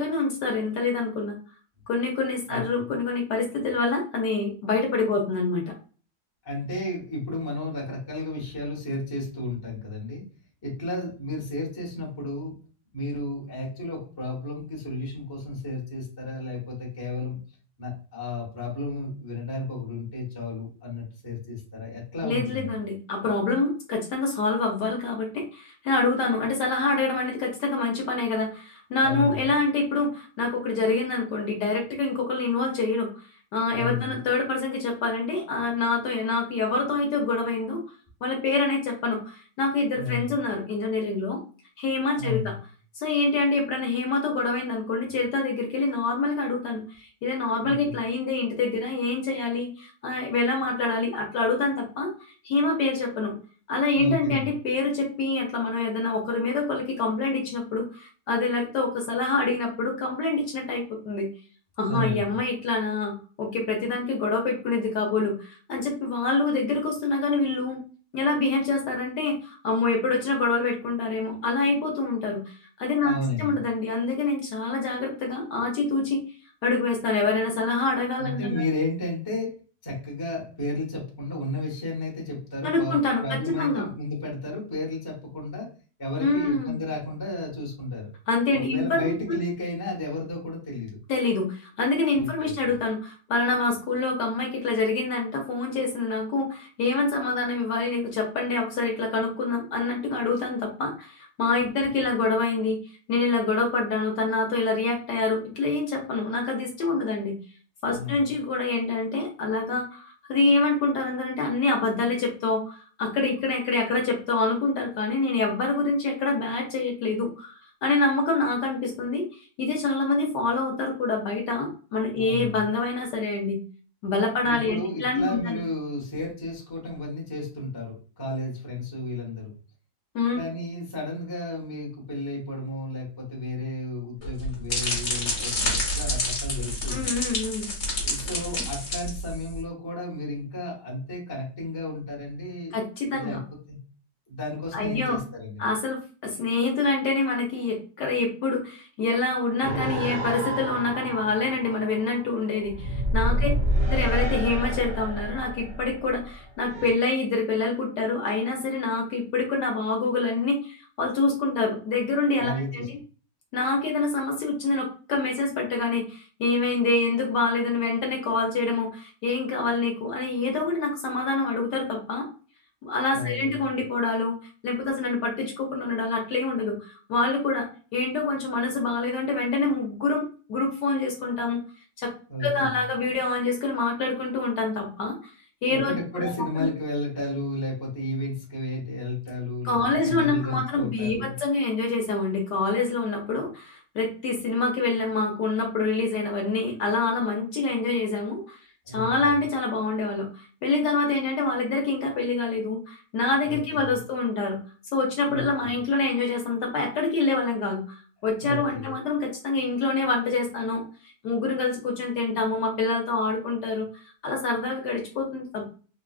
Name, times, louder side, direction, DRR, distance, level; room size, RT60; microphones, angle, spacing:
voice 1, 0.0-1.4 1.9-5.7 22.2-33.3 33.5-37.8 38.2-41.4 41.8-42.5 43.0-52.1 52.4-53.3 53.7-61.3 61.8-67.8 68.1-76.2 76.6-78.6 82.6-83.9 86.2-86.8 88.3-89.1 91.1-102.8 103.1-107.4 107.8-119.3 119.6-123.6 124.0-125.6 130.1-130.4 136.9-137.7 142.7-143.4 144.7-145.2 145.6-153.5 153.8-163.0 163.5-172.3 172.8-174.3 174.6-177.7 177.9-180.2 180.5-181.6 182.0-182.1 182.4-185.3 185.6-186.3 189.6-198.6 198.9-204.6 204.9-215.6, left 3 dB, 70° left, 1 dB, 1.1 m, -26 dB
voice 2, 6.4-10.2 10.6-12.5 12.9-17.4 17.8-22.7 29.0-29.4 33.7-34.2 39.9-40.3 42.2-42.6 47.6-48.0 53.9-54.5 61.9-62.4 73.0-73.6 78.2-79.5 79.8-82.9 83.2-85.7 86.0-88.1 88.5-91.0 92.2-92.5 107.9-108.2 122.2-122.6 124.5-129.5 130.3-137.2 138.0-142.8 143.1-143.4 143.7-143.8 144.3-145.6 153.3-153.6 162.4-162.9 173.1-173.5 182.3-182.8 185.7-189.7 190.0-191.3 198.8-199.2 203.5-203.9 205.3-205.7 208.4-208.9, left 2 dB, 20° left, -2 dB, 0.6 m, -32 dB
sound 1, 134.2-139.6, left 2 dB, 45° left, 1.2 m, -28 dB
sound 2, 149.6-156.9, right 1 dB, 50° right, 1.0 m, -28 dB
3.6 x 2.3 x 2.3 m, 0.38 s
omnidirectional pair, 2.2 m